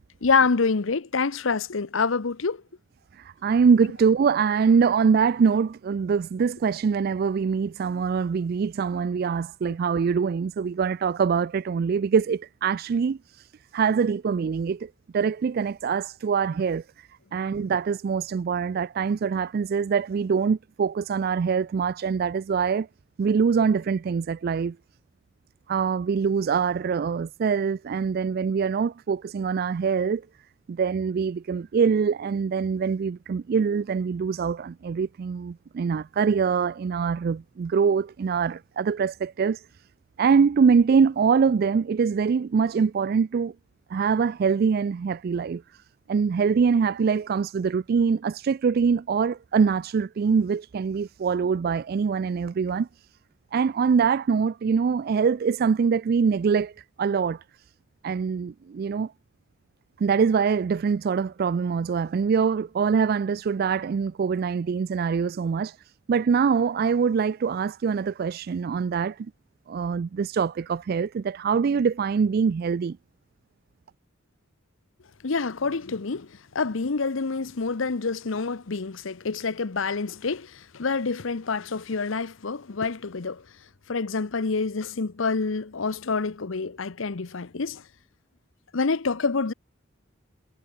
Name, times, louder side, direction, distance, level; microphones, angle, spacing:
voice 1, 0.2-2.6 75.2-76.3 76.5-83.4 83.9-87.8 88.7-89.5, left 4 dB, 75° left, 0.8 m, -27 dB
voice 2, 3.1-22.9 23.2-24.8 25.7-30.2 30.7-39.6 40.2-43.5 43.9-45.6 46.1-52.9 53.5-56.7 57.0-57.4 58.0-59.1 60.0-65.8 66.1-69.3 69.7-73.0, right 6 dB, 50° right, 0.3 m, -24 dB
head